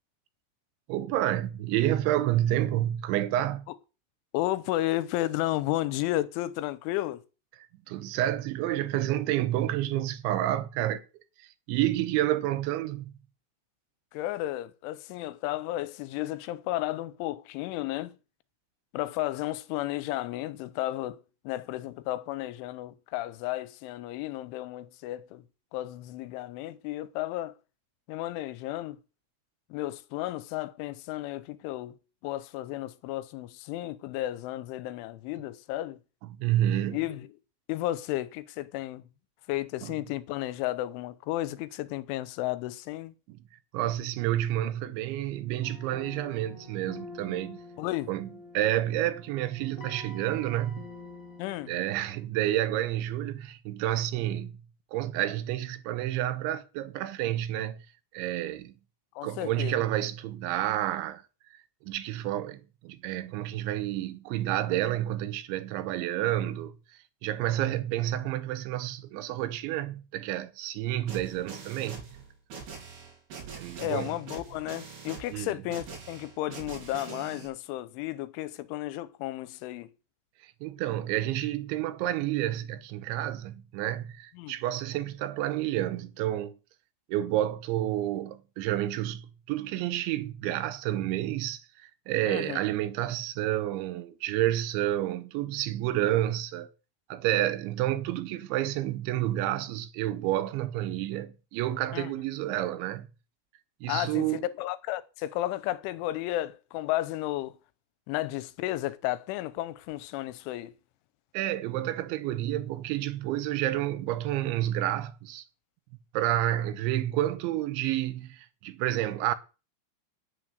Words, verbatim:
Opa, e aí, Rafael, quanto tempo? Como é que tá? O- Opa, e aí, Pedrão, bom dia, tudo tranquilo? Tudo certo? Hoje já fazia um tempão que a gente não se falava, cara. E o que que anda aprontando? Cara, assim, eu tava, esses dias eu tinha parado um pouquinho, né, pra fazer uns planejamentos. Eu tava, né, por exemplo, eu tava planejando casar esse ano aí, não deu muito certo por causa do desligamento, e eu tava me manejando, meus planos, sabe, pensando aí o que que eu posso fazer nos próximos cinco, dez anos aí da minha vida, sabe? Uhum. E, e você, o que que você tem feito assim? Tem planejado alguma coisa? O que que você tem pensado assim? Nossa, esse meu último ano foi bem, bem de planejamento mesmo também. Oi? Bom, É, é porque minha filha tá chegando, né? Hum, É, daí agora em julho. Então, assim, com- a gente tem que se planejar para para frente, né? É, com co- onde que ela certeza. vai estudar, de que forma, de- é, como que a gente vai cuidar dela enquanto a gente estiver trabalhando. Já começa a re- pensar como é que vai ser nossa, nossa rotina daqui a cinco dez anos também. É muito É uma bom. boa, né? E o que que você Hum. pensa assim, que pode mudar mais na sua vida? O que você planejou como isso aí? Então, a gente tem uma planilha aqui em casa, né? A gente Hum, gosta sempre de estar planilhando. Então, eu boto geralmente os, tudo que a gente gasta no mês, é, uhum, alimentação, diversão, tudo, segurança, até então tudo que vai sendo, tendo gastos eu boto na planilha e eu hum. categorizo ela, né? Ah, sim, você Isso ainda coloca, você coloca categoria com base no, na despesa que tá tendo? Como que funciona isso aí? é, eu boto a categoria porque depois eu gero, um- boto uns gráficos para ver quanto de, de, por exemplo, ah,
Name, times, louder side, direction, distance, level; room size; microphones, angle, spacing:
voice 1, 0.9-3.6 7.9-11.0 11.4-13.1 36.2-37.0 39.8-39.9 43.3-43.4 43.7-47.6 48.1-48.3 48.5-50.8 51.7-54.6 54.9-57.9 58.1-58.7 59.2-61.2 61.5-66.7 67.2-72.0 73.5-74.1 75.3-75.5 80.4-86.6 87.1-96.7 97.1-103.1 103.8-104.5 111.3-115.4 116.1-119.4, right 13 dB, 80° right, 3.2 m, -29 dB
voice 2, 4.3-7.2 14.1-18.2 18.9-21.2 21.4-25.4 25.7-27.6 28.1-29.0 29.7-31.9 32.2-36.0 36.9-37.3 37.7-39.0 39.5-43.1 47.8-48.1 51.4-51.7 59.2-59.8 73.8-79.9 84.4-84.5 92.3-92.6 101.9-102.1 103.9-107.6 108.1-110.7, left 15 dB, 85° left, 3.2 m, -33 dB
sound 1, 45.6-52.2, left 2 dB, 45° left, 1.0 m, -47 dB
sound 2, 71.1-77.5, right 5 dB, 55° right, 5.9 m, -44 dB
9.9 x 9.6 x 6.5 m
omnidirectional pair, 5.5 m